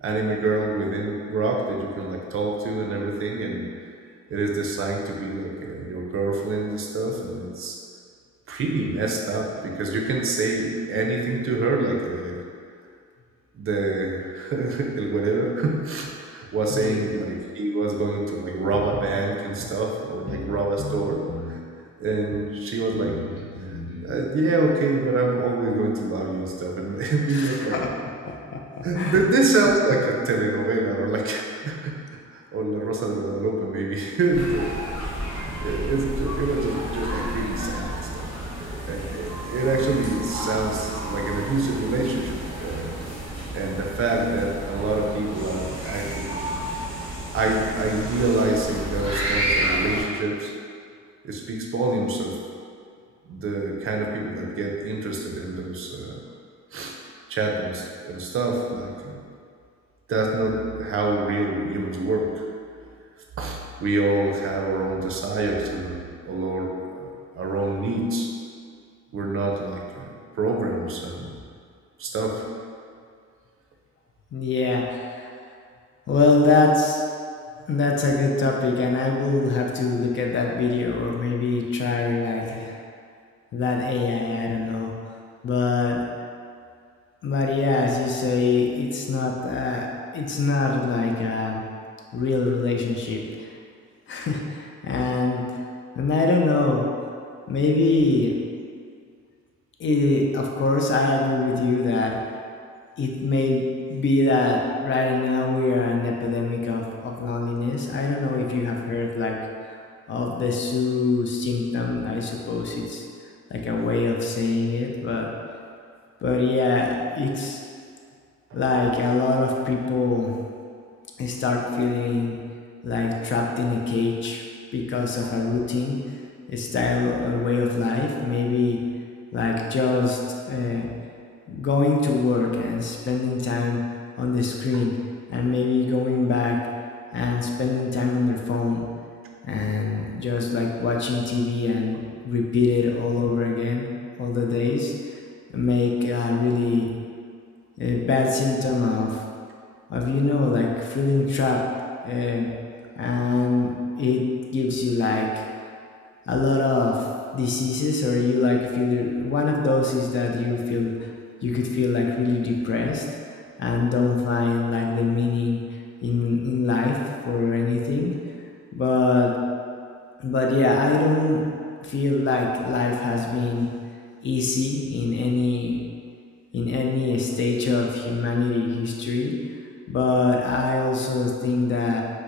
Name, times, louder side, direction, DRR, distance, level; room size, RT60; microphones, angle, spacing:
voice 1, 0.0-3.7 4.3-7.8 8.5-12.4 13.5-21.2 21.5-21.6 22.0-23.1 23.6-27.8 28.8-32.0 32.3-34.7 35.3-38.3 38.6-42.9 43.5-46.7 47.3-50.5 51.2-52.4 53.3-56.2 56.7-56.9 57.3-59.2 60.1-62.4 63.4-66.7 67.0-68.3 69.1-71.3 72.0-72.4 118.5-118.6, right 2 dB, 45° right, 0 dB, 0.5 m, -26 dB
voice 2, 16.7-17.0 27.3-27.9 28.5-29.2 74.3-75.3 76.1-77.0 77.7-82.8 83.5-84.9 85.4-86.0 87.2-89.9 90.1-91.6 92.1-93.5 94.1-95.4 96.0-96.9 97.5-98.3 99.8-102.3 103.0-103.6 103.9-109.4 109.7-109.8 110.1-113.0 113.5-115.3 116.2-117.6 118.5-120.3 121.2-122.4 122.8-124.4 124.7-126.0 126.5-128.8 129.3-130.2 130.4-130.9 131.5-133.8 134.2-134.9 135.3-136.6 137.1-138.9 139.4-143.9 144.2-144.9 145.5-146.9 147.8-149.2 149.9-151.6 152.0-152.5 153.0-154.2 154.5-155.4 156.3-157.1 157.3-161.1 161.4-163.1 163.6-165.6 166.0-167.0 167.2-168.2 168.7-169.3 170.2-171.4 171.8-173.7 174.2-175.8 176.5-179.3 179.9-182.0, left 3 dB, 40° left, 0 dB, 0.5 m, -23 dB
sound 1, 18.7-19.1 19.6-19.7 20.3-20.5 20.8-21.6 22.3-22.4 22.9-24.1, left 3 dB, 70° left, 1.0 m, -35 dB
sound 2, 34.3-50.0, right 1 dB, 15° right, 1.1 m, -31 dB
4.4 x 2.1 x 2.5 m, 2.2 s
cardioid pair, 90°, 30 cm